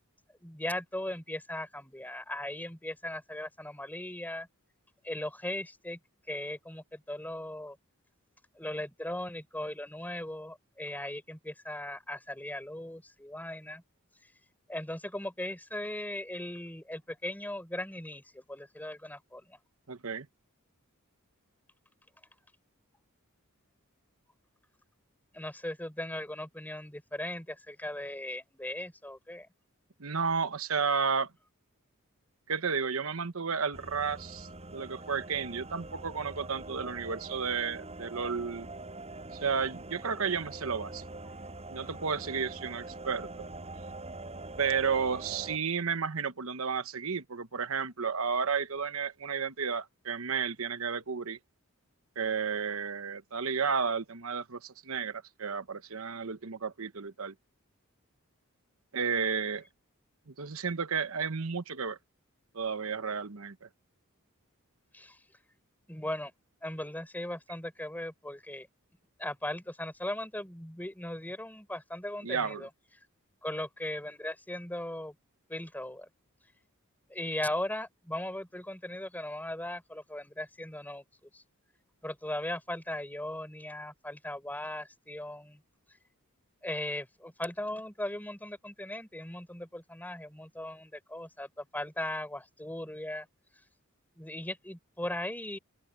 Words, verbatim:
ya todo empieza a cambiar. Ahí empiezan a salir las anomalías, en los hashtags, que es como que todo lo, lo electrónico y lo nuevo, eh, ahí es que empieza a salir a luz y vaina. Entonces como que ese es el, el pequeño gran inicio, por decirlo de alguna forma. Ok. No sé si tú tengas alguna opinión diferente acerca de, de eso o qué. No, o sea, ¿qué te digo? Yo me mantuve al ras de lo que fue Arcane. Yo tampoco conozco tanto del universo de, de LoL. O sea, yo creo que yo me sé lo básico. No te puedo decir que yo soy un experto. Pero sí me imagino por dónde van a seguir. Porque, por ejemplo, ahora hay toda una identidad que Mel tiene que descubrir, que está ligada al tema de las rosas negras que aparecieron en el último capítulo y tal. Eh, entonces siento que hay mucho que ver todavía realmente. Bueno, en verdad sí hay bastante que ver porque aparte, o sea, no solamente vi, nos dieron bastante contenido Diablo. Con lo que vendría siendo Piltover. Y ahora vamos a ver todo el contenido que nos van a dar con lo que vendría siendo Noxus. Pero todavía falta Ionia, falta Bastion, eh, falta todavía un montón de continentes, un montón de personajes, un montón de cosas, falta Aguas Turbias, y, y por ahí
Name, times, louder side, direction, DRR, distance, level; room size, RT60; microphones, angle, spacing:
voice 1, 0.4-4.5 5.0-6.0 6.3-7.8 8.6-13.8 14.2-14.3 14.7-19.6 25.3-29.5 64.9-65.2 65.9-66.3 66.6-68.7 69.2-72.7 73.4-75.1 75.5-76.1 77.1-81.0 81.3-81.4 82.0-85.6 86.6-93.3 94.2-95.6, left 1 dB, 10° left, 4.2 m, -38 dB
voice 2, 19.9-20.3 30.0-31.3 32.5-38.7 39.3-41.0 41.7-43.3 44.6-51.4 52.2-57.3 58.9-59.6 60.3-62.0 62.5-63.7 72.2-72.7, right 6 dB, 65° right, 1.1 m, -32 dB
sound 1, 33.7-45.6, right 2 dB, 30° right, 7.0 m, -44 dB
open air
head